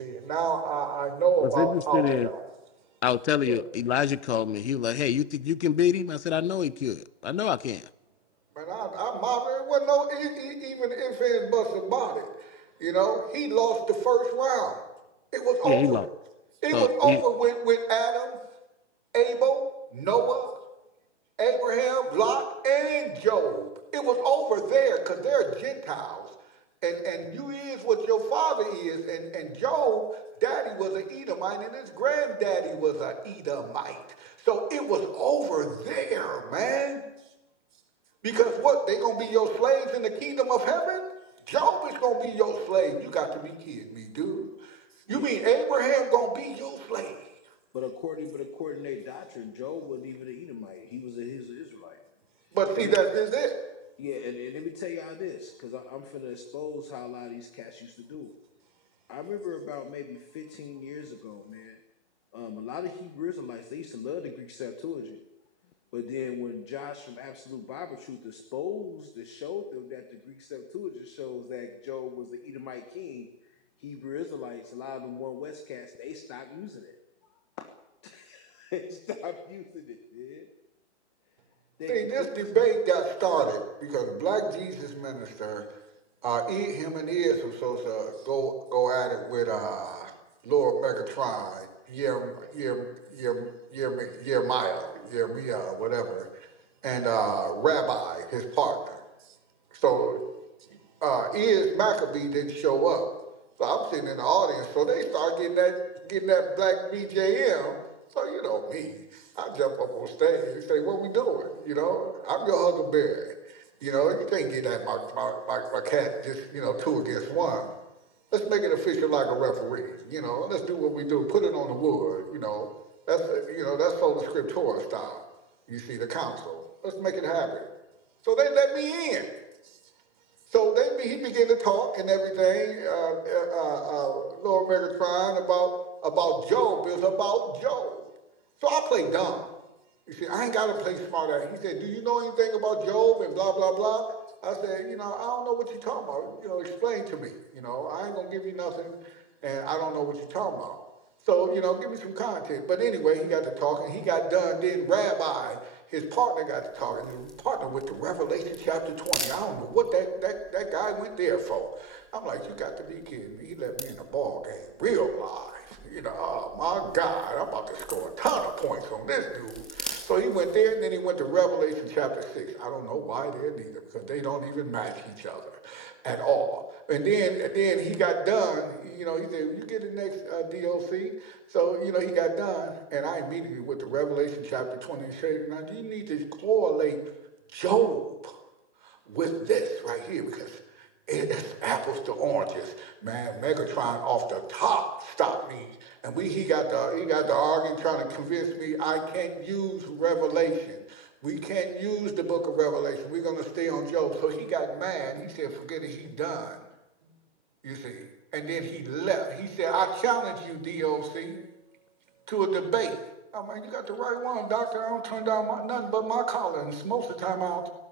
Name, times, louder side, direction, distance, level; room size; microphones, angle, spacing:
voice 1, 0.0-2.4 3.4-3.6 8.6-14.8 15.3-16.0 16.6-18.4 19.1-19.6 19.9-20.5 21.4-26.3 26.8-37.0 38.2-41.0 41.5-44.8 45.1-47.2 52.5-53.6 81.9-85.6 86.2-90.1 90.4-96.5 96.8-99.0 99.7-100.2 100.7-103.1 103.6-105.7 106.0-107.8 108.1-117.7 118.3-122.7 123.1-125.2 125.7-127.7 128.2-129.3 130.5-135.7 136.0-138.1 138.6-139.5 140.1-144.0 144.4-149.2 149.4-150.8 151.3-176.6 176.9-187.0 187.5-188.4 188.8-206.6 207.0-207.1 207.6-208.1 208.3-211.4 212.3-212.9 213.3-217.7, right 7 dB, 40° right, 4.5 m, -27 dB
voice 2, 1.4-2.3 3.0-7.8 15.6-16.1 16.7-17.2, left 9 dB, 70° left, 0.8 m, -26 dB
voice 3, 47.7-52.0 52.4-52.9 54.0-58.3 59.1-61.8 62.3-65.2 65.9-77.0 77.6-77.7 78.0-80.5 81.8-82.7, left 8 dB, 25° left, 1.3 m, -38 dB
sound 1, 156.5-170.9, equal, ahead, 1.7 m, -43 dB
20.0 x 18.0 x 9.9 m
hypercardioid pair, 170°, 35 cm